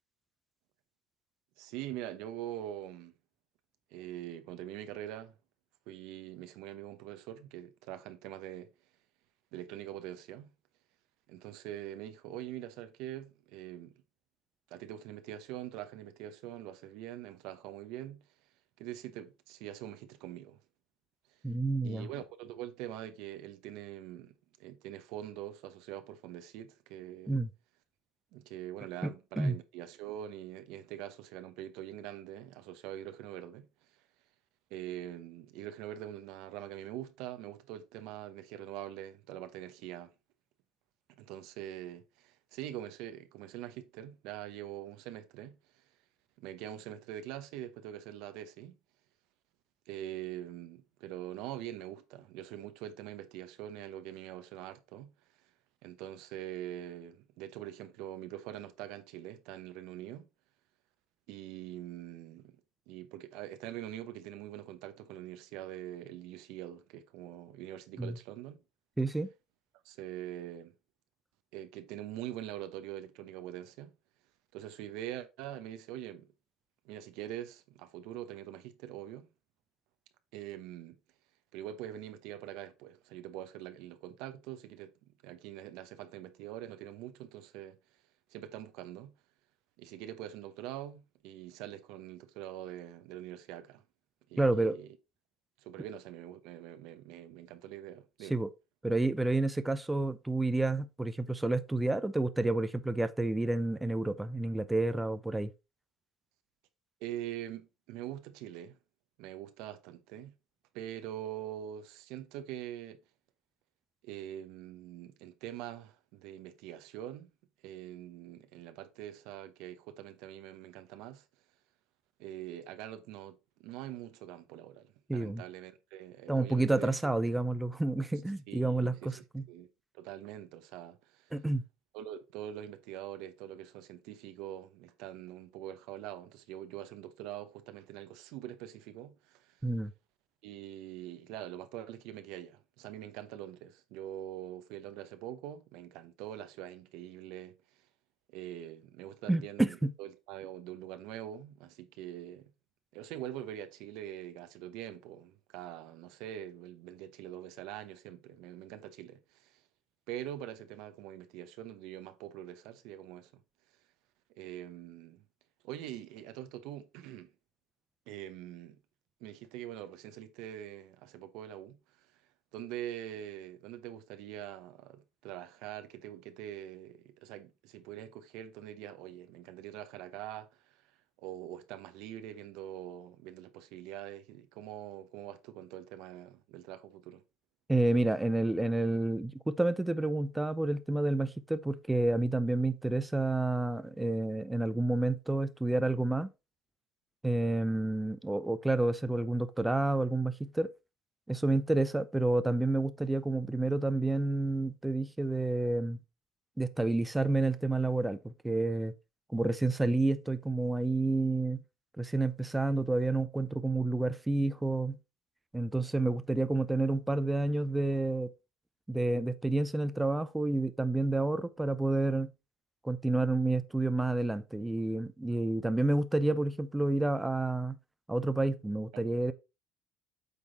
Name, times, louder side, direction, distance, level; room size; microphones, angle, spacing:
voice 1, 1.6-3.1 3.9-5.3 5.9-8.7 9.5-10.5 11.3-14.0 14.7-18.2 18.8-20.6 21.8-27.4 28.3-33.7 34.7-40.1 41.1-45.6 46.4-48.8 49.9-55.1 55.8-60.3 61.3-62.5 62.9-68.6 69.8-70.7 71.5-73.9 74.5-76.3 76.8-79.3 80.3-81.0 81.5-87.8 88.3-89.2 89.8-93.8 94.3-94.9 95.6-98.4 107.0-108.8 109.2-110.4 110.7-113.0 114.0-117.3 117.6-121.2 122.2-126.9 128.5-129.7 129.9-131.3 131.9-139.6 140.4-147.5 148.3-152.5 152.9-159.6 160.1-163.4 164.4-165.2 165.6-167.3 168.1-168.8 169.2-172.1 172.5-180.9 181.2-187.2 228.9-229.0, right 12 dB, 75° right, 0.9 m, -44 dB
voice 2, 21.4-22.1 27.3-27.5 29.0-29.6 68.0-68.1 69.0-69.3 94.4-94.8 98.3-98.5 98.8-105.5 125.1-125.4 126.3-129.4 131.3-131.6 139.6-139.9 149.3-149.9 187.7-196.3 197.2-200.7 201.3-206.0 206.6-208.9 209.3-211.6 212.0-215.0 215.5-218.3 218.9-222.3 222.8-227.8 228.1-229.3, right 2 dB, 10° right, 0.6 m, -29 dB
8.3 x 3.9 x 4.1 m
supercardioid pair, 95°, 0 cm